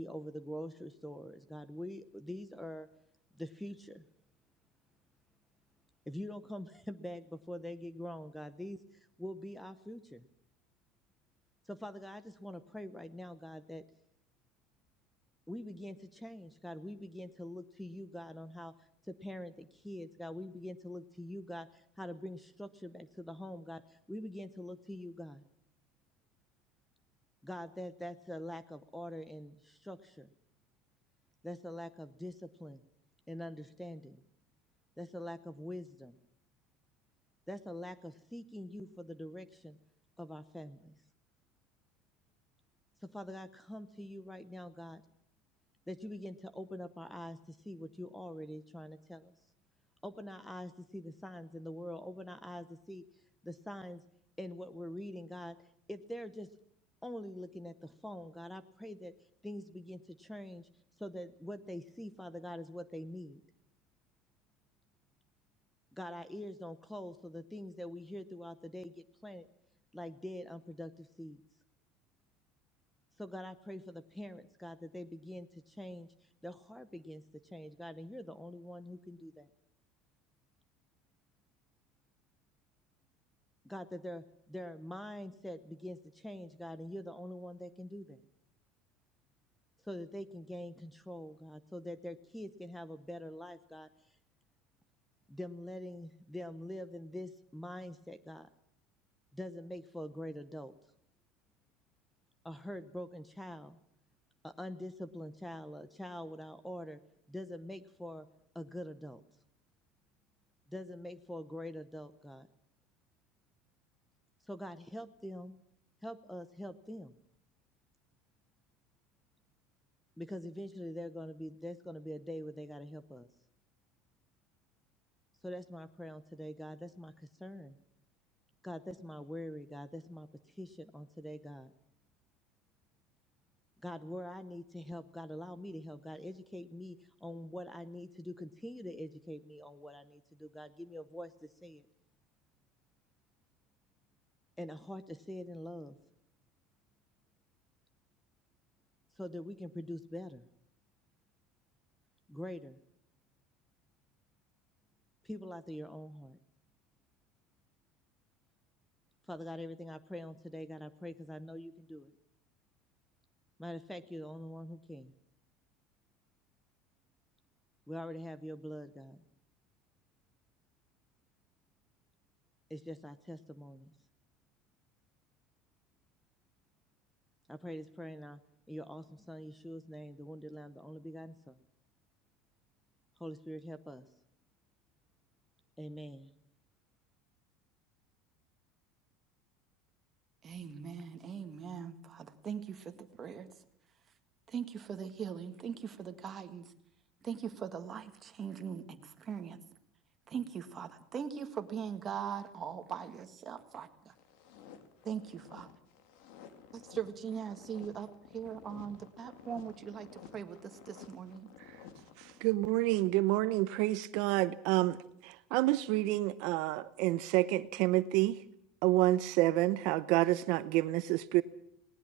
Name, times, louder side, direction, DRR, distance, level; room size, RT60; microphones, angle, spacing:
voice 1, 0.0-2.9 3.3-4.0 6.1-10.3 11.7-13.8 15.5-25.4 27.4-30.3 31.4-32.8 33.3-34.2 35.0-36.2 37.5-39.8 40.2-41.0 43.0-45.0 45.9-49.3 50.0-53.0 53.4-54.0 54.4-56.6 57.0-59.1 59.4-60.7 61.0-63.4 65.9-69.5 69.9-71.4 73.2-79.5 83.6-88.2 89.8-94.2 95.3-98.5 99.3-100.7 102.4-103.8 104.4-107.0 107.3-108.3 108.5-109.2 110.7-112.5 114.4-115.6 116.0-117.1 120.2-123.3 125.4-127.8 128.6-131.7 133.8-141.9 144.6-146.0 149.2-150.4 152.3-152.8 155.2-156.4 159.3-162.1 163.6-165.1 167.9-169.2 172.7-173.9 177.5-178.4 178.7-181.6 183.2-184.1 185.8-186.3, left 1 dB, 5° left, 14 dB, 0.8 m, -45 dB
voice 2, 190.4-193.5 194.5-196.7 197.2-199.6 200.3-204.1 205.0-205.7 206.7-211.5, right 7 dB, 25° right, 8 dB, 1.7 m, -41 dB
sound 1, 204.1-212.7, left 8 dB, 65° left, 2.4 m, -54 dB
voice 3, 212.2-218.4 218.8-221.4, right 17 dB, 55° right, 14 dB, 0.7 m, -29 dB
19.0 x 18.5 x 7.4 m, 0.72 s
cardioid pair, 160°, 0 cm